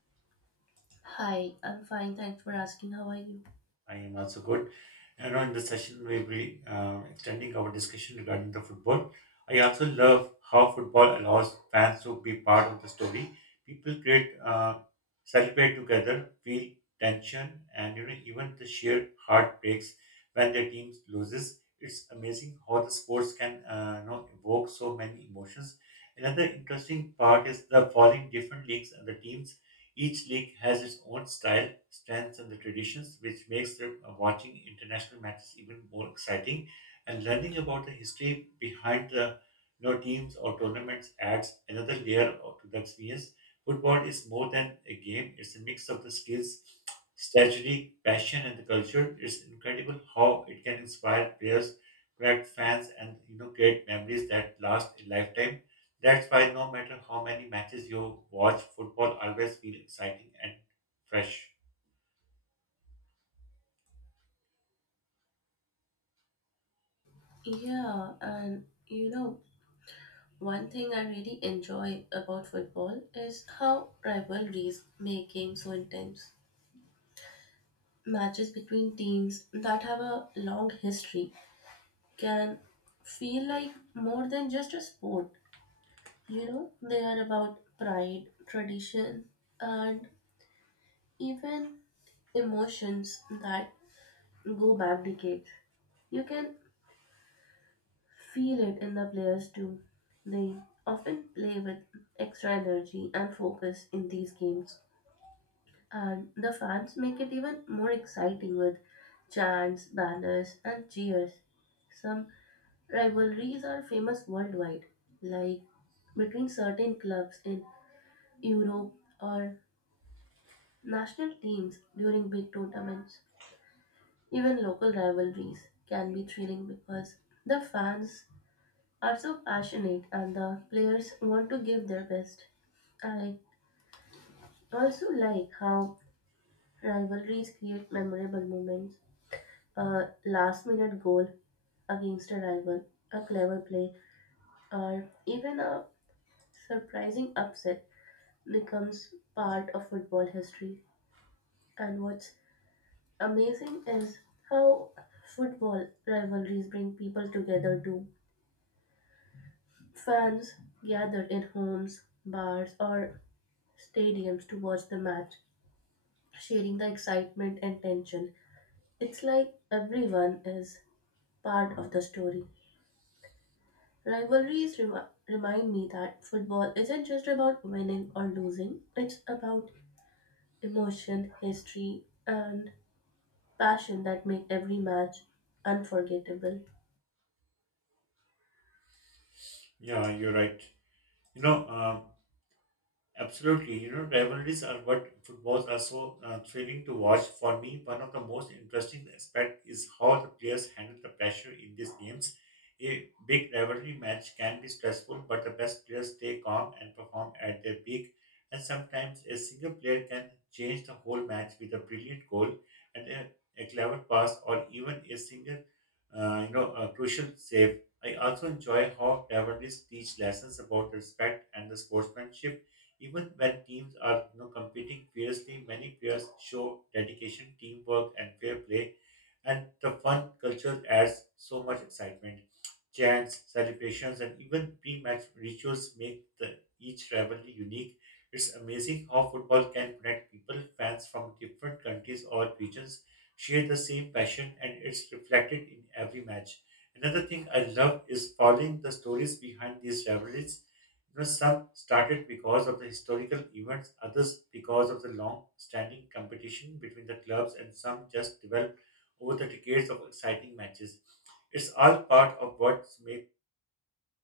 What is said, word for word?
Hi, I'm fine. Thanks for asking. How are you? I am also good. And on the session, we will be uh, extending our discussion regarding the football. I also love how football allows fans to be part of the story. People create, uh, celebrate together, feel tension, and you know even the sheer heart breaks when their team loses. It's amazing how the sports can uh, you know, evoke so many emotions. Another interesting part is the following different leagues and the teams. Each league has its own style, strengths, and the traditions, which makes the uh, watching international matches even more exciting. And learning about the history behind the you know, teams or tournaments adds another layer of- to the experience. Football is more than a game; it's a mix of the skills, strategy, passion, and the culture. It's incredible how it can inspire players, attract fans, and you know create memories that last a lifetime. That's why no matter how many matches you watch, football always feels exciting and fresh. Yeah, and you know, one thing I really enjoy about football is how rivalries make games so intense. Matches between teams that have a long history can feel like more than just a sport. You know, they are about pride, tradition, and even emotions that go back decades. You can feel it in the players too. They often play with extra energy and focus in these games. And the fans make it even more exciting with chants, banners, and cheers. Some rivalries are famous worldwide, like between certain clubs in Europe or national teams during big tournaments. Even local rivalries can be thrilling because the fans are so passionate and the players want to give their best. I also like how rivalries create memorable moments. A last minute goal against a rival, a clever play, or even a surprising upset becomes part of football history. And what's amazing is how football rivalries bring people together too. Fans gather in homes, bars, or stadiums to watch the match, sharing the excitement and tension. It's like everyone is part of the story. Rivalries remi- remind me that football isn't just about winning or losing, it's about emotion, history, and passion that make every match unforgettable. Yeah, you're right. You know, um, Absolutely. You know, rivalries are what footballs are so uh, thrilling to watch. For me, one of the most interesting aspect is how the players handle the pressure in these games. A big rivalry match can be stressful, but the best players stay calm and perform at their peak. And sometimes a single player can change the whole match with a brilliant goal and a, a clever pass, or even a single, uh, you know, a crucial save. I also enjoy how rivalries teach lessons about respect and the sportsmanship even when teams are you know, competing fiercely, many players show dedication, teamwork, and fair play, and the fun culture adds so much excitement. Chants, celebrations, and even pre-match rituals make the, each rivalry unique. It's amazing how football can connect people, fans from different countries or regions, share the same passion, and it's reflected in every match. Another thing I love is following the stories behind these rivalries. You know, some started because of the historical events, others because of the long-standing competition between the clubs, and some just developed over the decades of exciting matches. It's all part of what makes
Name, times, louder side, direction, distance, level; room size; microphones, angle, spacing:
voice 1, 1.0-3.4 67.4-68.6 68.9-69.4 69.8-76.3 77.2-77.5 78.0-81.8 82.2-82.6 83.1-85.3 86.3-89.2 89.6-90.1 91.2-91.7 92.3-93.7 94.0-94.1 94.4-95.6 96.1-96.6 98.2-99.8 100.2-104.7 105.2-105.3 105.9-111.3 111.9-112.4 112.9-114.8 115.2-115.6 116.1-117.8 118.4-118.9 119.2-119.5 120.8-123.2 124.3-127.1 127.5-128.2 129.0-132.3 133.0-133.4 134.1-135.9 136.8-138.9 139.3-141.3 141.9-142.8 143.1-143.9 144.7-145.8 146.6-147.8 148.0-148.1 148.5-149.1 149.4-150.8 151.8-152.3 153.2-154.2 154.4-154.9 155.2-158.1 159.3-159.5 160.0-162.0 162.2-163.2 163.9-165.3 166.3-168.3 169.0-170.8 171.4-172.5 174.0-179.7 180.6-182.0 182.3-182.7 183.6-185.2 185.6-186.6, left 3 dB, 60° left, 1.0 m, -32 dB
voice 2, 3.9-9.1 9.5-13.3 13.7-14.8 15.3-16.7 17.0-19.9 20.4-21.5 21.8-25.7 26.2-29.4 30.0-31.7 32.1-39.4 39.8-43.3 43.7-46.5 46.9-51.7 52.2-55.6 56.0-60.5 61.1-61.4 123.4-123.5 189.4-190.6 191.4-192.0 193.2-199.0 199.3-202.2 202.8-203.0 203.3-208.0 208.5-210.3 210.5-210.8 211.0-212.5 212.9-213.3 213.6-215.6 216.1-217.7 218.0-222.5 223.0-228.9 229.4-232.4 232.9-236.5 236.8-237.9 238.3-240.2 240.5-243.0 243.4-246.5 247.0-250.5 251.2-251.6 251.9-255.4 255.7-258.7 259.2-260.9 261.5-263.2, right 1 dB, 25° right, 0.8 m, -30 dB
3.2 x 2.1 x 2.5 m
wide cardioid pair, 80°, 49 cm